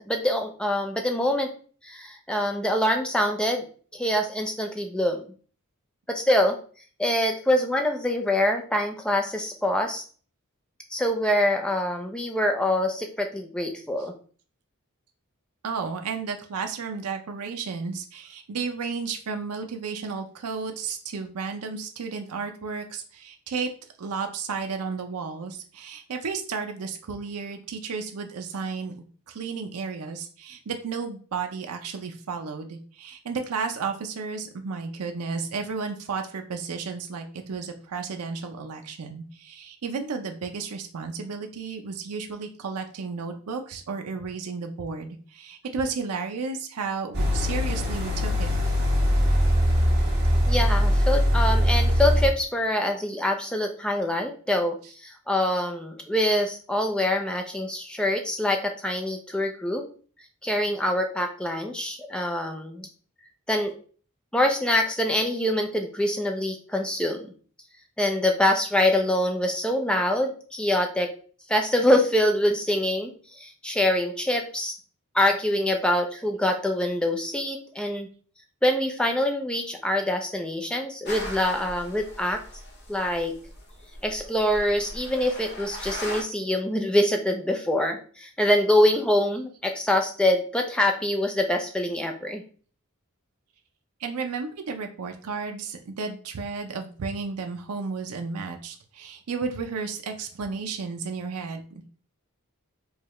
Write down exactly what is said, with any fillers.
But the um, but the moment um, the alarm sounded, chaos instantly bloomed. But still, it was one of the rare time classes paused, so where um, we were all secretly grateful. Oh, and the classroom decorations. They range from motivational quotes to random student artworks taped lopsided on the walls. Every start of the school year, teachers would assign cleaning areas that nobody actually followed. And the class officers, my goodness, everyone fought for positions like it was a presidential election. Even though the biggest responsibility was usually collecting notebooks or erasing the board, it was hilarious how seriously we took it. Yeah, field um and field trips were uh, the absolute highlight though. Um, with all wear matching shirts like a tiny tour group carrying our packed lunch. Um, then more snacks than any human could reasonably consume. Then the bus ride alone was so loud, chaotic, festival filled with singing, sharing chips, arguing about who got the window seat, and when we finally reached our destinations, we'd, la- um, we'd act like explorers, even if it was just a museum we'd visited before. And then going home, exhausted but happy, was the best feeling ever. And remember the report cards? The dread of bringing them home was unmatched. You would rehearse explanations in your head,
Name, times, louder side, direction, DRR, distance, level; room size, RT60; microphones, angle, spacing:
voice 1, 0.0-1.5 1.8-3.6 3.9-5.3 6.1-6.6 7.0-10.0 10.9-14.1 50.5-59.8 60.4-62.9 63.5-63.8 64.3-67.3 68.0-71.1 71.5-74.7 75.1-78.1 78.6-82.4 82.9-83.3 84.0-92.4, left 1 dB, 5° left, 3 dB, 0.5 m, -25 dB
voice 2, 15.6-23.7 24.0-48.5 94.0-102.0, right 5 dB, 85° right, 4 dB, 0.5 m, -33 dB
sound 1, 47.1-52.3, equal, 50° right, 1.6 m, -21 dB
sound 2, 81.1-86.2, left 1 dB, 45° left, 0.7 m, -39 dB
4.6 x 2.3 x 3.1 m, 0.42 s
head